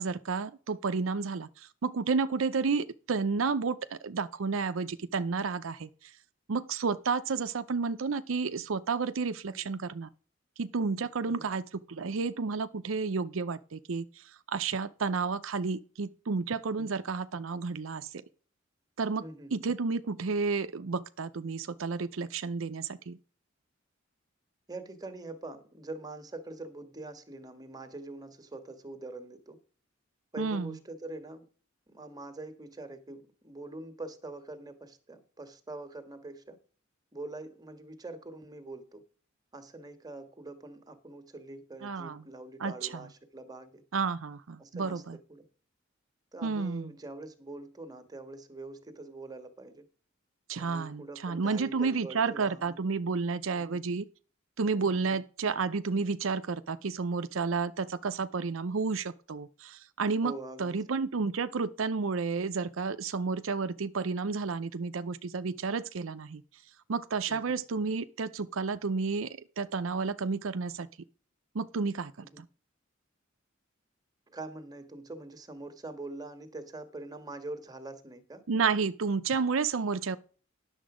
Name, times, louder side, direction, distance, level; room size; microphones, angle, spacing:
voice 1, 0.0-6.2 6.5-10.1 10.6-18.2 19.0-19.2 19.5-23.2 30.4-30.8 41.8-42.2 42.6-43.1 43.9-45.2 46.4-46.9 50.5-54.1 54.6-66.4 66.9-70.9 71.5-72.5 78.5-80.2, right 4 dB, 85° right, 0.6 m, -31 dB
voice 2, 19.2-19.5 24.7-29.6 30.3-31.4 31.9-36.6 37.1-39.0 39.5-43.8 44.6-45.0 45.3-45.5 46.3-49.9 50.6-52.8 54.8-55.2 60.2-60.8 67.3-67.6 72.3-72.4 74.3-78.4, right 2 dB, 20° right, 1.6 m, -44 dB
10.5 x 7.1 x 4.9 m
head